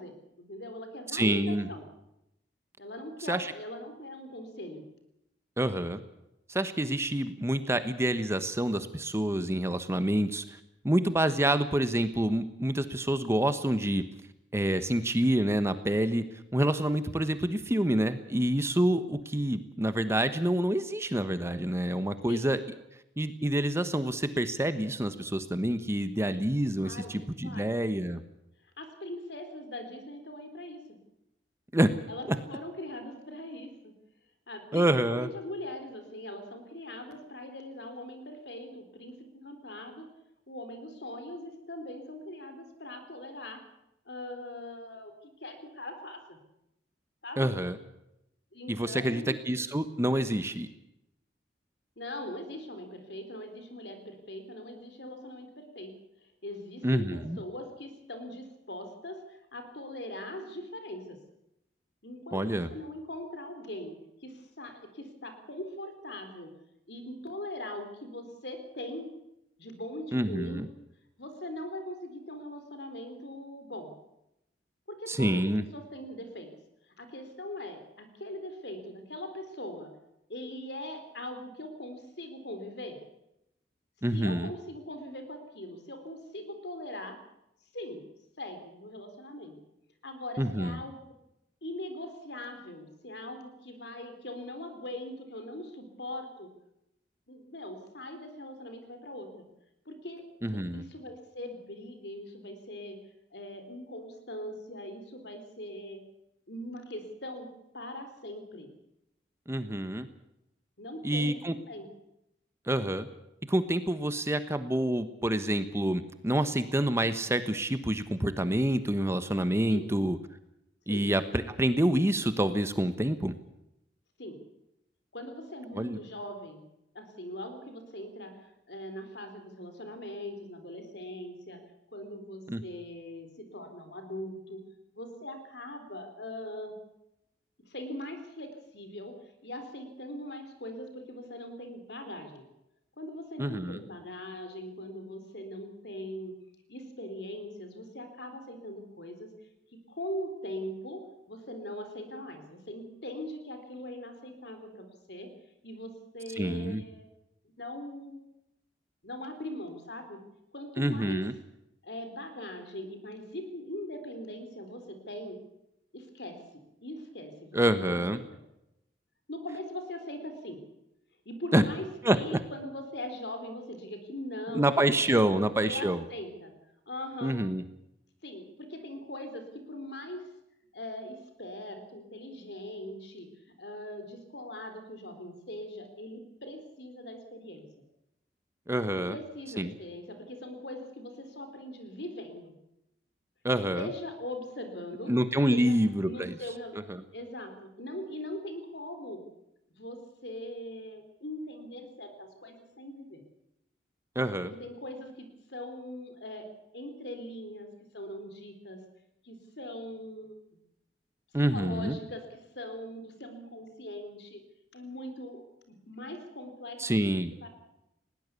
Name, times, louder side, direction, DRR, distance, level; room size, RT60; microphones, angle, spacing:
voice 1, 0.0-1.8 2.8-4.8 22.3-22.4 26.8-27.2 27.4-27.7 28.8-30.8 32.1-33.9 34.5-40.1 40.5-43.6 44.1-46.4 47.2-47.5 48.5-49.6 52.0-55.9 56.2-61.2 62.0-66.5 66.9-69.1 69.6-70.7 71.2-73.9 74.9-76.5 77.0-79.9 80.3-83.0 84.1-87.2 87.7-88.0 88.4-89.6 90.0-90.9 91.6-96.5 97.3-99.4 99.9-103.0 103.3-106.0 106.5-107.5 107.7-108.7 110.8-111.9 119.7-119.9 120.9-121.0 124.2-124.4 125.1-126.6 126.9-131.6 131.9-134.6 134.9-136.7 137.7-142.4 143.0-146.4 146.7-149.3 149.9-155.3 155.6-157.1 157.6-158.2 159.0-160.2 160.5-161.2 161.8-165.4 165.9-168.4 169.3-170.6 171.3-171.8 172.1-176.5 176.9-177.4 178.2-180.2 180.7-183.3 183.6-187.6 188.9-192.5 193.8-195.1 195.5-195.8 196.0-196.8 197.1-199.2 199.8-203.2 204.5-206.5 206.7-207.7 207.9-208.8 209.2-210.6 211.5-214.4 214.7-216.9 217.4-217.5, left 1 dB, 70° left, 8 dB, 4.0 m, -41 dB
voice 2, 1.1-1.7 3.3-3.5 5.6-6.0 6.5-10.6 10.8-14.0 14.5-16.2 16.5-22.6 23.2-28.2 31.7-31.9 32.3-32.4 34.7-35.3 47.4-47.8 48.7-50.7 56.8-57.4 62.3-62.7 70.1-70.7 75.1-75.6 84.0-84.5 90.4-90.8 100.4-100.8 109.5-110.1 111.0-111.5 112.7-113.1 113.5-120.2 120.9-123.3 125.8-126.0 132.5-132.6 143.4-143.8 156.4-156.8 160.8-161.3 167.5-168.2 171.5-171.6 172.0-172.4 174.5-176.0 177.2-177.6 188.7-189.1 189.6-189.7 193.4-193.9 195.1-196.4 204.1-204.5 211.3-212.0 216.8-217.3, right 1 dB, 15° right, 11 dB, 1.2 m, -27 dB
20.5 x 18.0 x 8.4 m, 0.84 s
head